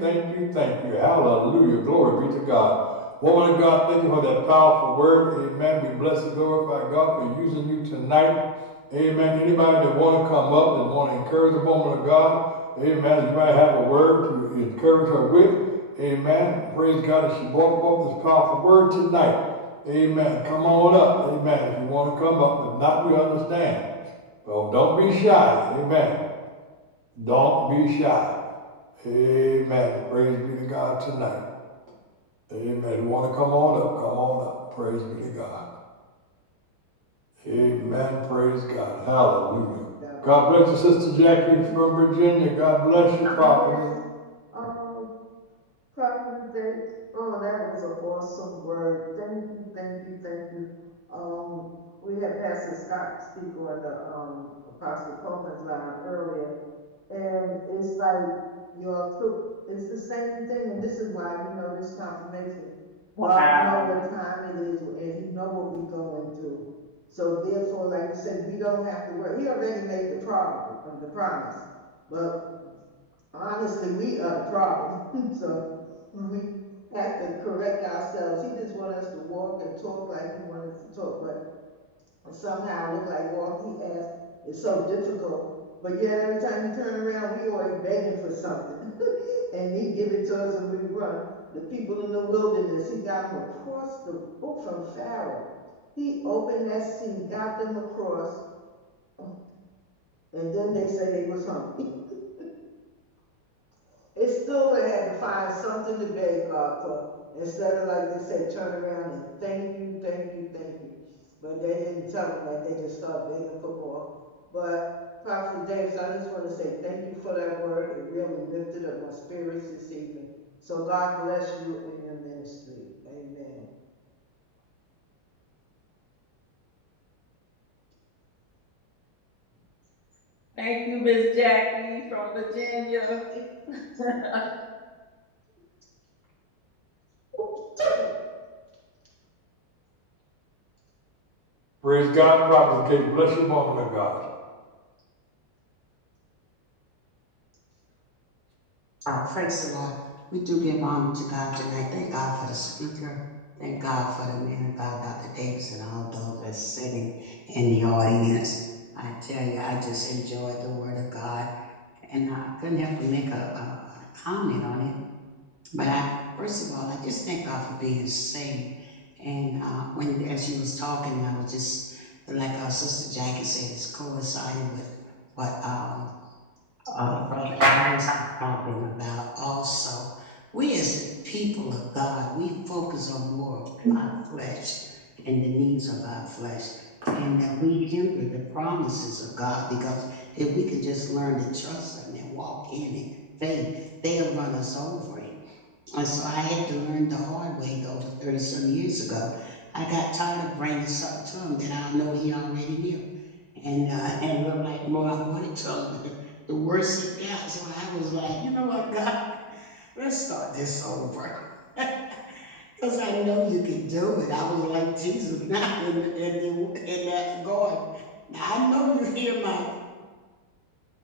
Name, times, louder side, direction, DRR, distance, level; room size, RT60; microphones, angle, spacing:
voice 1, 0.0-2.7 3.2-8.3 8.9-12.4 12.8-15.5 16.0-19.3 19.8-23.8 24.4-26.2 27.2-28.3 29.0-31.4 32.5-35.6 37.4-39.8 40.2-43.9 141.8-144.2 177.6-177.8 183.8-183.9, equal, 55° right, -5 dB, 1.2 m, -20 dB
voice 2, 39.8-40.2 43.3-43.9 44.5-45.1 46.0-46.8 47.1-50.6 51.1-51.6 52.0-53.1 53.3-56.5 57.1-58.3 58.7-59.3 59.7-62.7 63.2-66.6 67.1-71.5 72.1-72.4 72.6-72.8 73.3-75.6 76.1-76.5 76.9-81.4 82.2-84.0 84.4-85.4 85.8-91.2 91.5-95.4 96.0-98.3 99.2-99.3 100.3-102.1 104.1-107.0 107.3-110.9 111.4-114.0 114.5-114.8 115.2-120.3 120.6-123.6 133.3-133.4 137.8-138.1, right 1 dB, 10° left, -8 dB, 1.1 m, -29 dB
voice 3, 63.2-63.8 130.6-133.2 133.7-134.4, left 2 dB, 80° left, -4 dB, 0.7 m, -24 dB
voice 4, 149.0-149.9 150.3-153.2 153.6-158.5 158.9-161.5 162.1-164.9 165.7-166.1 166.4-168.9 169.2-174.8 175.4-176.1 176.9-178.0 178.4-183.6 183.9-184.7 185.2-186.7 187.1-193.0 193.4-195.5 195.9-203.0 203.6-206.1 206.5-209.1 209.5-211.4 211.8-211.9 212.3-218.0 218.3-219.7, left 1 dB, 25° right, -7 dB, 1.1 m, -28 dB
10.0 x 3.4 x 3.1 m, 1.4 s
omnidirectional pair, 2.4 m